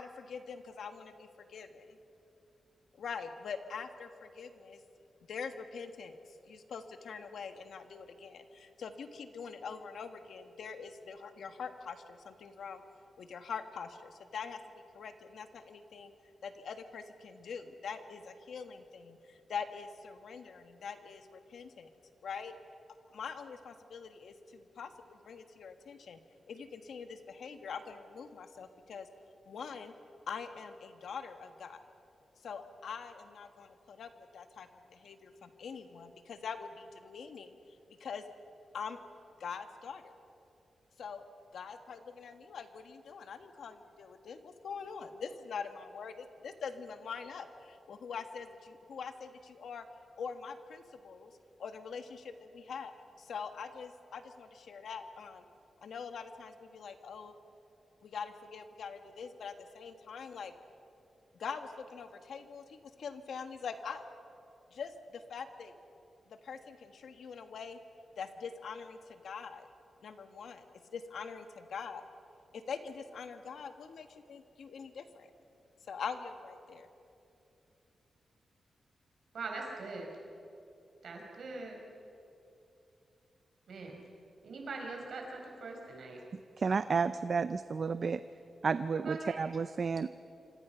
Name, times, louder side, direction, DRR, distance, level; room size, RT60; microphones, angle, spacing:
voice 1, 0.0-2.0 3.0-4.8 5.3-12.8 13.2-14.6 14.9-16.1 16.4-21.9 22.2-22.5 23.1-26.2 26.5-29.1 29.4-29.9 30.3-31.9 32.4-38.2 38.7-39.0 39.4-40.1 41.0-41.2 41.5-49.8 50.2-55.4 55.8-57.3 58.0-60.5 61.3-64.0 64.7-65.7 66.3-67.8 68.2-69.7 70.0-72.0 72.5-75.3 75.9-76.9, left 6 dB, 75° left, 7 dB, 1.6 m, -44 dB
voice 2, 79.3-80.1 81.0-81.8 83.7-84.0 84.4-86.2 89.0-89.4, right 3 dB, 60° right, 1 dB, 4.9 m, -42 dB
voice 3, 86.3-88.2 88.6-90.1, right 5 dB, 40° right, 12 dB, 0.5 m, -32 dB
27.0 x 26.0 x 5.8 m, 2.7 s
wide cardioid pair, 175°, 0 cm